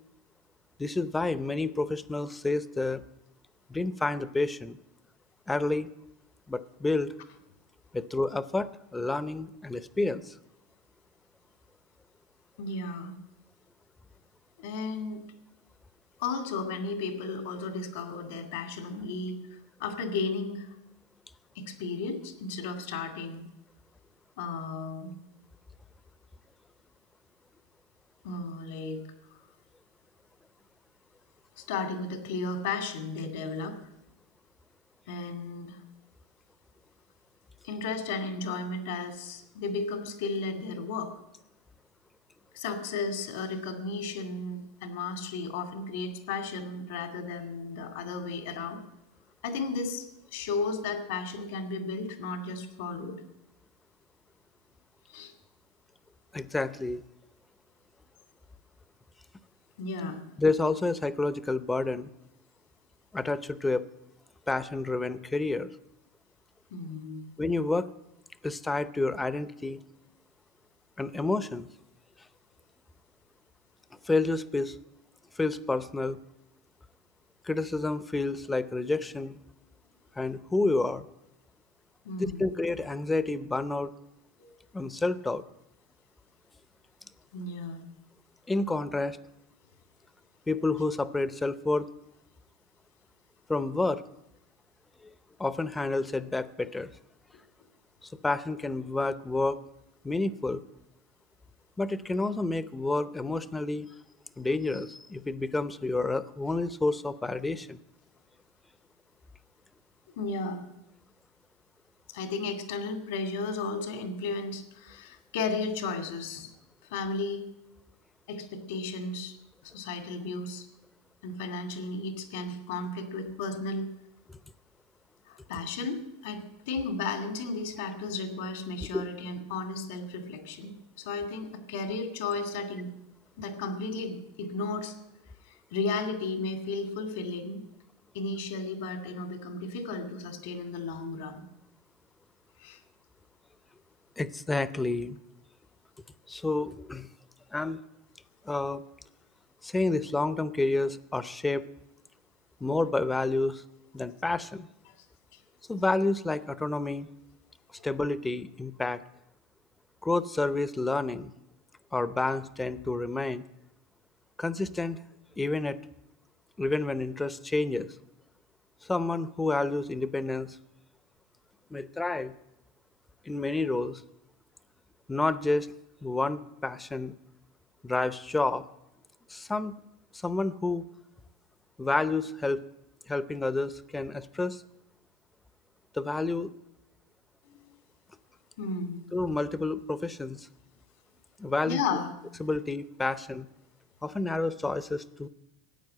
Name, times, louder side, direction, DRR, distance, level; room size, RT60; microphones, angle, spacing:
voice 1, 0.8-3.0 3.7-4.8 5.5-5.9 6.5-7.1 7.9-10.3 56.3-57.0 60.4-62.1 63.1-63.9 64.5-65.7 67.4-67.9 68.4-69.8 71.0-71.7 74.0-74.8 75.4-76.2 77.4-79.4 80.2-81.1 82.2-83.9 84.7-85.4 88.5-89.2 90.5-91.9 93.5-94.0 95.4-96.9 98.0-99.6 100.0-100.6 101.8-103.9 104.4-107.8 128.9-129.1 144.2-145.2 146.3-147.1 147.5-147.8 148.4-148.8 149.6-151.7 152.6-153.6 153.9-154.7 155.7-157.1 157.8-159.0 160.0-161.3 161.9-163.4 164.4-165.0 165.4-165.8 166.6-167.9 168.8-170.6 171.7-172.3 173.2-174.0 175.1-175.7 176.0-177.1 177.8-178.6 179.3-179.8 180.1-180.8 181.8-182.6 183.1-184.6 185.9-186.5 189.1-190.5 191.4-191.8 192.4-193.5 194.0-195.3, left 3 dB, 10° left, 14 dB, 0.6 m, -29 dB
voice 2, 12.6-13.1 14.6-15.3 16.2-20.7 21.5-23.5 24.4-25.1 28.2-29.0 31.6-33.8 35.1-35.8 37.6-41.1 42.5-48.8 49.4-53.2 55.1-55.3 59.8-60.2 66.7-67.3 82.0-82.4 84.4-84.5 87.3-87.8 110.2-110.7 112.1-116.5 116.9-117.4 118.3-119.3 119.6-120.7 121.2-123.9 125.3-132.9 133.4-135.0 135.7-137.6 138.1-141.5 142.6-142.8 154.9-155.0 188.6-189.0 191.7-192.1, left 3 dB, 75° left, 6 dB, 2.3 m, -34 dB
14.5 x 9.2 x 7.7 m, 0.86 s
supercardioid pair, 120°, 0 cm